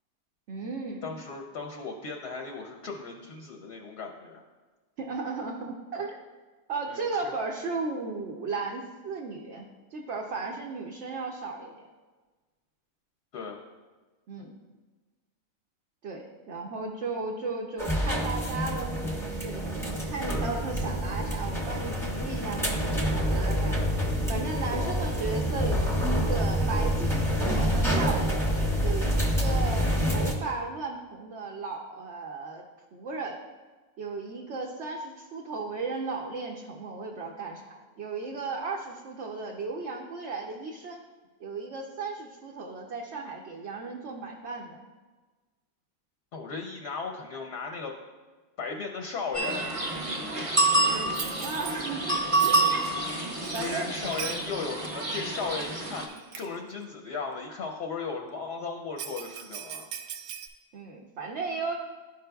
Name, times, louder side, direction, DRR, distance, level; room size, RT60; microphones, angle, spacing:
voice 1, 0.5-1.1 5.0-6.2 6.7-11.9 14.3-14.5 16.0-18.9 19.4-23.8 24.3-28.5 28.8-32.6 32.9-33.4 34.0-41.0 41.4-44.9 51.0-52.9 53.5-53.9 60.7-61.8, right 3 dB, 60° right, 0 dB, 0.8 m, -35 dB
voice 2, 1.0-4.4 6.9-7.2 13.3-13.6 14.4-14.5 24.7-25.0 46.3-47.9 48.6-49.8 53.6-56.1 56.4-59.9, left 4 dB, 60° left, 2 dB, 0.8 m, -36 dB
sound 1, 17.8-30.3, equal, ahead, 0.8 m, -27 dB
sound 2, 49.3-56.1, right 2 dB, 30° right, 0.8 m, -28 dB
Bell, 51.1-51.8 52.3-52.9 53.4-54.5 55.4-55.5 56.1-56.6 59.0-60.5, right 8 dB, 85° right, 1.1 m, -39 dB
12.0 x 5.1 x 2.3 m, 1.3 s
omnidirectional pair, 1.5 m